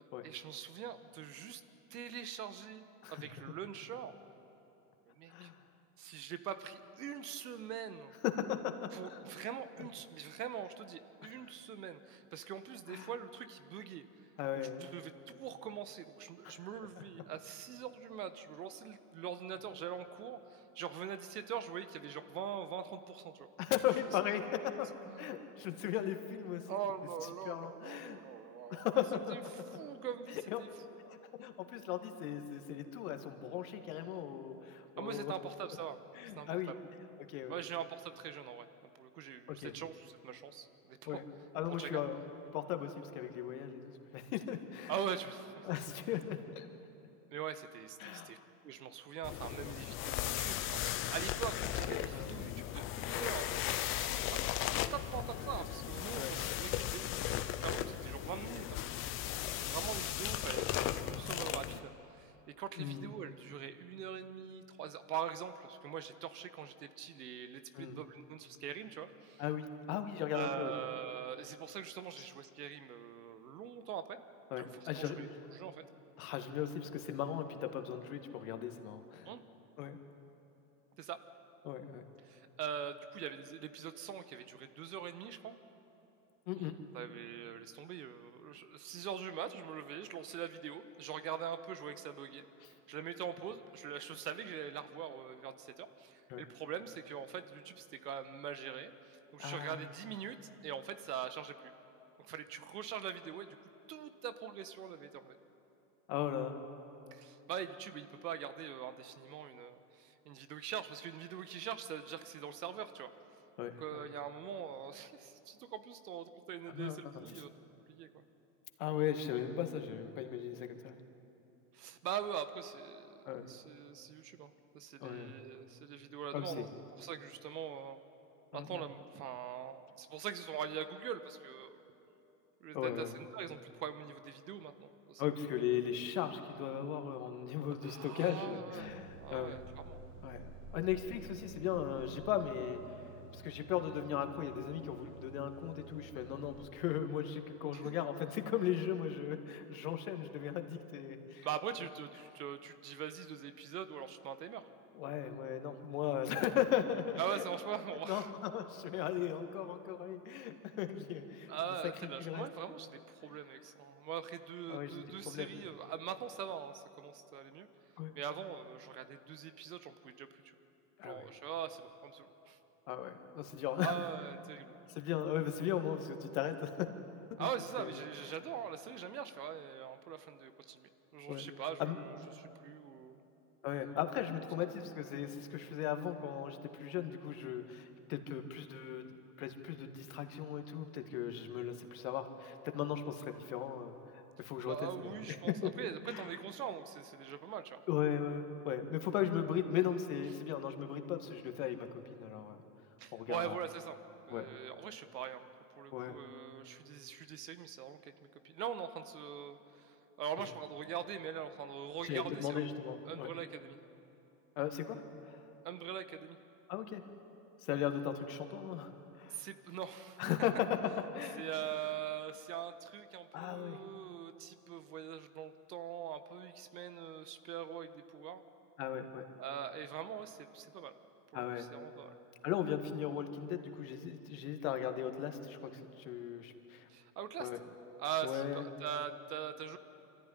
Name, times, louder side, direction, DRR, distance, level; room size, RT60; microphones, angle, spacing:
voice 1, 0.2-1.6 1.9-4.1 5.2-5.5 6.0-8.1 8.9-14.0 14.5-23.5 25.0-25.4 26.7-29.0 29.3-30.7 35.0-36.0 36.4-36.8 37.5-38.7 39.0-41.1 41.8-42.0 44.9-45.7 47.3-48.4 48.6-54.4 54.9-58.8 59.5-69.4 70.3-74.2 74.6-75.8 79.2-79.4 81.0-81.2 82.2-85.6 86.6-86.7 86.9-100.4 100.6-101.7 102.2-103.6 103.9-105.4 107.1-113.1 113.8-117.5 117.9-118.2 121.7-128.0 128.5-131.8 132.6-135.2 137.8-140.0 147.7-147.9 151.4-154.7 157.2-158.3 161.5-167.7 168.1-170.5 171.0-172.6 173.8-174.7 177.4-183.2 194.4-197.8 203.0-204.0 204.3-205.5 205.8-208.1 208.4-212.7 213.1-213.8 215.6-216.4 219.3-220.2 221.4-228.4 229.4-230.9 231.3-232.1 236.9-237.5 238.0-239.8, right 9 dB, 80° right, 11 dB, 1.5 m, -43 dB
voice 2, 8.2-9.2 9.8-9.9 11.2-11.4 12.9-13.1 14.4-14.9 16.4-16.6 17.2-17.3 23.6-24.9 25.2-26.6 27.5-28.2 28.7-29.4 30.3-30.6 31.0-35.3 36.2-36.7 37.2-37.5 39.5-39.7 41.1-41.2 41.5-42.2 42.5-45.0 45.6-46.7 48.0-48.4 52.1-52.4 56.2-56.3 59.3-59.6 62.8-63.1 67.7-68.0 69.4-70.7 74.5-75.2 76.2-79.3 79.8-80.0 81.6-82.1 86.5-86.7 96.3-96.4 99.4-99.8 106.1-106.6 113.6-114.1 116.7-117.2 118.8-120.9 123.3-123.5 125.0-125.3 126.3-126.7 128.5-128.8 132.7-133.1 135.2-139.6 140.2-142.8 143.3-151.5 154.9-157.4 158.1-161.5 162.2-162.4 164.7-165.0 165.3-165.6 168.0-168.2 171.0-171.3 172.9-174.0 175.0-177.1 177.4-177.5 177.8-177.9 181.3-181.5 181.8-182.0 183.6-195.2 195.5-195.7 196.1-196.3 197.9-202.6 203.1-203.6 204.3-204.5 205.9-206.2 212.0-213.3 214.6-215.4 216.7-217.0 217.6-219.4 220.2-220.7 221.1-221.4 223.3-223.8 228.8-229.3 231.3-231.7 232.4-236.9 237.4-237.6 238.2-238.6, left 10 dB, 55° left, 7 dB, 2.0 m, -37 dB
sound 1, 49.2-61.8, left 13 dB, 25° left, 0.6 m, -37 dB
sound 2, 138.7-146.7, right 3 dB, 45° right, 7.0 m, -52 dB
24.5 x 14.0 x 10.0 m, 3.0 s
supercardioid pair, 140°, 48 cm